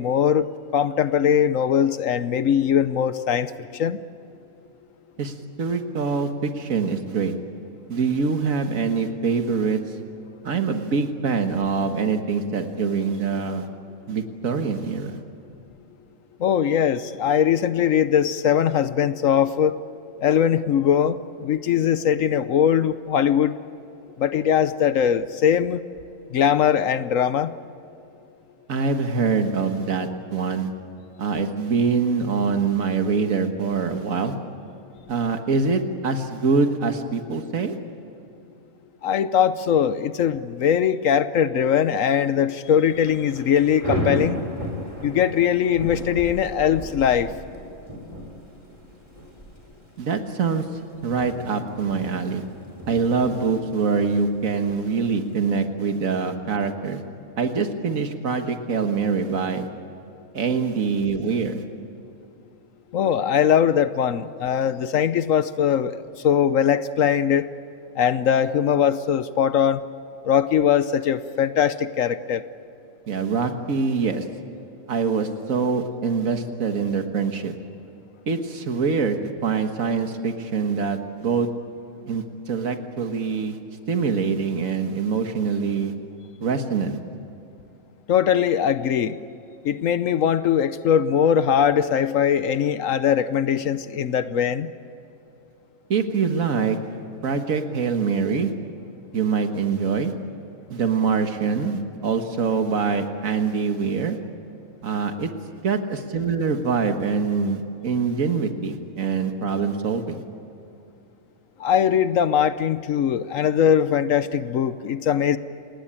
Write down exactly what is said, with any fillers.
More contemporary novels and maybe even more science fiction. Historical fiction is great. Do you have any favorites? I'm a big fan of anything set during the Victorian era. Oh, yes, I recently read The Seven Husbands of Elvin Hugo, which is set in a old Hollywood, but it has that uh, same glamour and drama. I've heard of that one. Uh, it's been on my radar for a while. Uh, is it as good as people say? I thought so. It's a very character driven and the storytelling is really compelling. You get really invested in Elf's life. That sounds right up to my alley. I love books where you can really connect with the characters. I just finished Project Hail Mary by Andy Weir. Oh, I loved that one. Uh, the scientist was uh, so well explained and the humor was so spot on. Rocky was such a fantastic character. Yeah, Rocky, yes. I was so invested in their friendship. It's rare to find science fiction that both intellectually stimulating and emotionally resonant. Totally agree. It made me want to explore more hard sci fi. Any other recommendations in that vein? If you like Project Hail Mary, you might enjoy The Martian, also by Andy Weir. Uh, it's got a similar vibe and ingenuity and problem solving. I read The Martin too, another fantastic book. It's amazing.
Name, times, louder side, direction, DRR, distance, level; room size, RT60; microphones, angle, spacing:
voice 1, 0.0-4.0 16.4-19.8 20.2-23.5 24.2-25.8 26.3-27.5 39.0-44.4 45.0-47.3 62.9-66.0 66.2-67.5 68.0-69.8 70.2-72.4 88.1-89.2 89.6-94.7 111.6-115.4, left 8 dB, 75° left, 13 dB, 1.2 m, -21 dB
voice 2, 5.2-7.3 7.9-9.8 10.4-13.7 14.1-15.2 28.7-30.7 31.2-34.4 35.1-37.8 50.0-52.4 52.9-57.0 57.4-59.7 60.3-61.6 73.1-74.3 74.9-77.5 78.3-79.2 79.4-81.5 82.1-83.6 83.9-85.9 86.4-87.0 95.9-96.8 97.2-98.5 99.1-100.1 100.7-104.2 104.8-105.3 105.6-110.2, right 5 dB, 85° right, 6 dB, 1.9 m, -24 dB
Thunder / Rain, 42.7-55.4, equal, 25° right, 4.3 m, -35 dB
29.0 x 19.0 x 8.8 m, 2.8 s
omnidirectional pair, 1.4 m